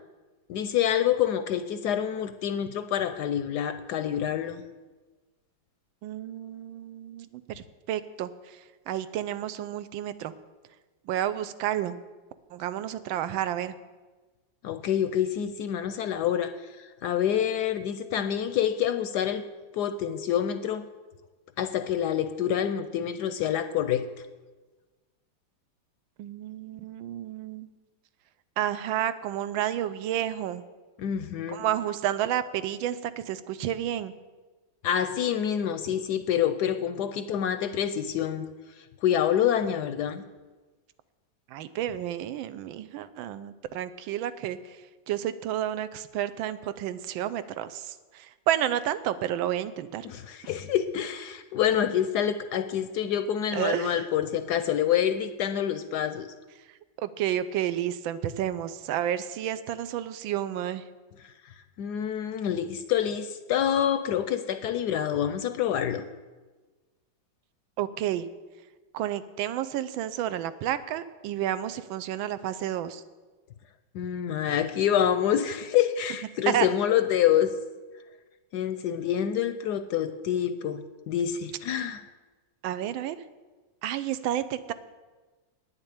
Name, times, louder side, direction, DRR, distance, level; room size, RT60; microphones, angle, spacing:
voice 1, 0.5-4.6 14.6-19.4 19.7-20.9 21.6-24.1 31.0-31.6 34.8-38.5 39.0-40.2 50.0-56.3 61.8-66.0 73.9-77.5 78.5-82.0, left 9 dB, 70° left, 10 dB, 1.0 m, -27 dB
voice 2, 6.0-10.3 11.1-12.0 12.5-13.7 26.2-27.7 28.6-30.6 31.5-34.1 41.5-44.8 45.1-50.1 53.5-54.0 57.0-60.8 67.8-68.3 68.9-73.0 76.5-76.7 82.6-83.2 83.8-84.7, right 11 dB, 85° right, 13 dB, 1.4 m, -31 dB
9.5 x 6.6 x 8.8 m, 1.3 s
omnidirectional pair, 2.1 m